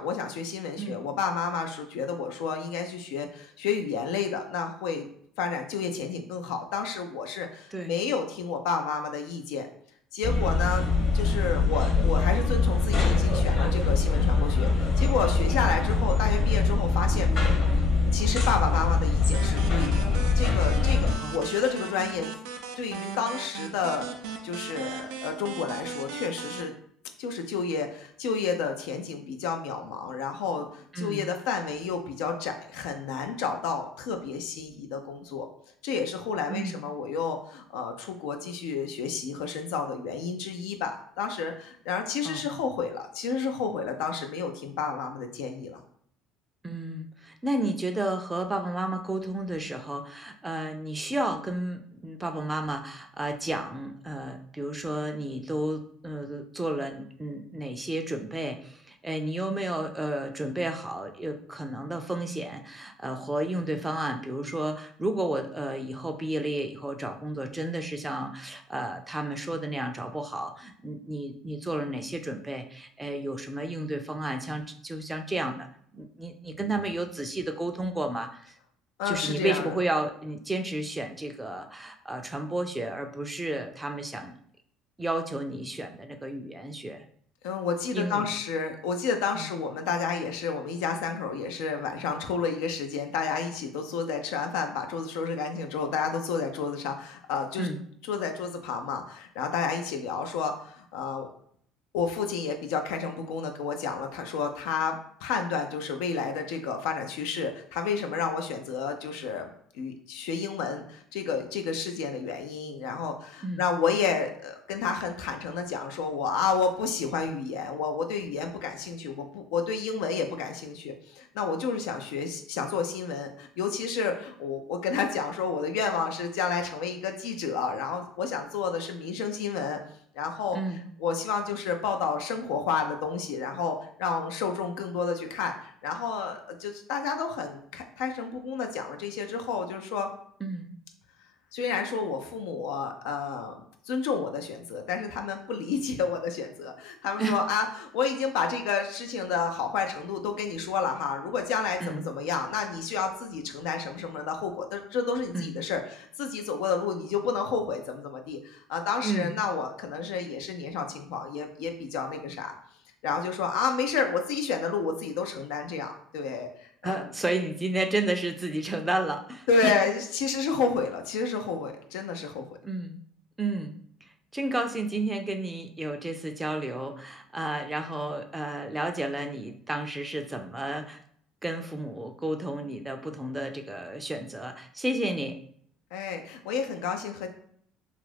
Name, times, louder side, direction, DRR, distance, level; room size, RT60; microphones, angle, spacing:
voice 1, 0.0-5.1 5.4-9.7 10.1-17.9 18.1-20.0 20.4-22.3 22.8-24.1 24.4-26.7 27.2-35.5 35.8-40.9 41.2-45.8 79.0-79.8 87.4-97.7 98.1-101.3 101.9-109.5 109.7-129.8 130.1-130.6 131.0-140.1 141.5-143.5 143.9-162.5 163.0-167.1 169.5-172.4 185.9-187.3, left 6 dB, 80° left, 5 dB, 0.4 m, -30 dB
sound 1, 10.2-21.1, left 4 dB, 50° left, 0.8 m, -23 dB
sound 2, 19.3-26.6, right 5 dB, 80° right, 0.4 m, -38 dB
voice 2, 30.9-31.3 36.5-36.8 42.2-42.4 46.6-75.7 75.9-78.6 79.0-84.4 85.0-87.0 87.9-88.3 89.3-89.5 97.6-97.8 113.4-113.6 130.5-130.8 140.4-140.7 147.2-147.4 151.8-152.0 155.3-155.5 159.0-159.3 166.8-169.7 172.6-173.0 173.4-181.0 181.4-185.4, right 1 dB, 15° right, 5 dB, 0.4 m, -32 dB
2.6 x 2.4 x 3.3 m, 0.63 s
supercardioid pair, 75°, 0 cm